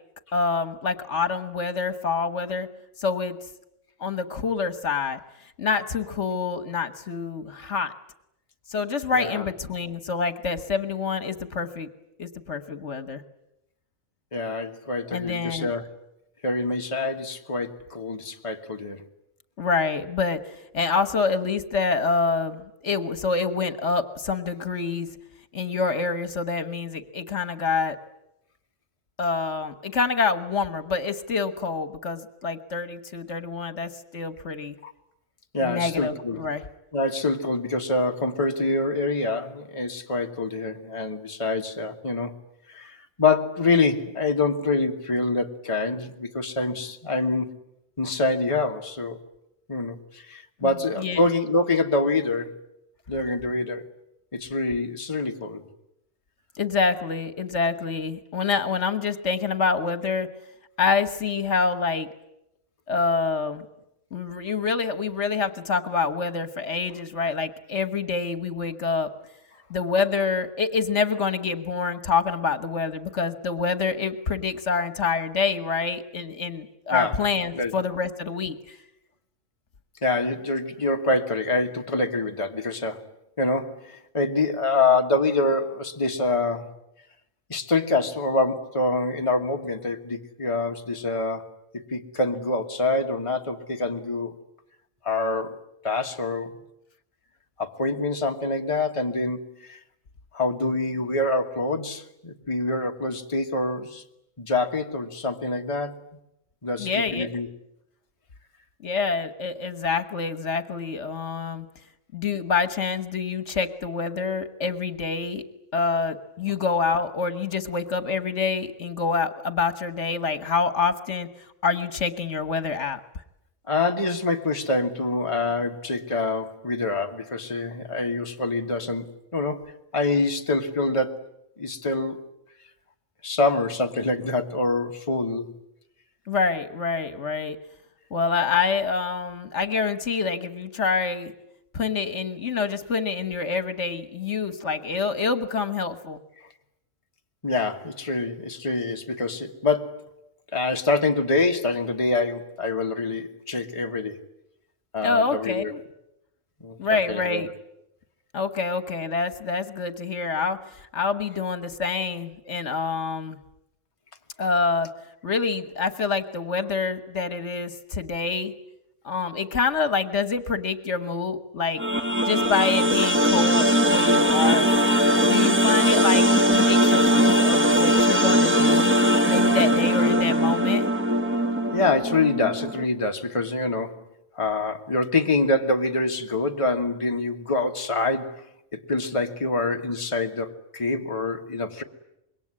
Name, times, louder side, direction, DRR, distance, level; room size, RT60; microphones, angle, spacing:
voice 1, 0.3-2.7 3.0-3.4 4.0-5.2 5.6-7.9 8.7-11.9 12.2-13.2 15.1-15.7 19.6-25.1 25.5-28.0 29.2-34.8 35.6-36.6 50.6-51.2 56.6-60.3 60.8-62.1 62.9-63.6 64.1-69.1 69.7-78.8 106.8-107.3 108.8-111.7 112.1-115.4 115.7-121.3 121.6-123.0 136.3-137.6 138.1-141.3 141.7-146.2 155.0-155.8 156.8-157.5 158.3-163.4 164.4-164.9 165.2-168.5 169.0-171.8 172.2-174.7 175.2-178.9 179.2-180.9, left 5 dB, 65° left, 11 dB, 1.6 m, -26 dB
voice 2, 9.1-9.4 14.3-15.8 16.4-19.0 34.8-34.9 35.5-36.4 36.9-42.3 42.7-47.6 48.0-49.2 49.7-52.5 53.1-53.8 54.3-55.7 76.9-77.1 77.5-77.7 80.0-83.0 83.4-86.7 87.5-94.3 95.0-96.5 97.6-99.8 100.3-104.0 104.4-106.0 106.6-107.5 123.7-129.6 129.9-131.2 131.6-132.2 133.2-135.5 147.4-150.1 150.5-154.2 154.9-155.7 156.6-157.5 181.7-184.0 184.3-188.5 188.7-191.8, left 3 dB, 25° left, 3 dB, 1.5 m, -25 dB
sound 1, 171.8-182.8, equal, 10° right, 2.0 m, -20 dB
26.0 x 22.5 x 9.7 m, 0.84 s
omnidirectional pair, 1.3 m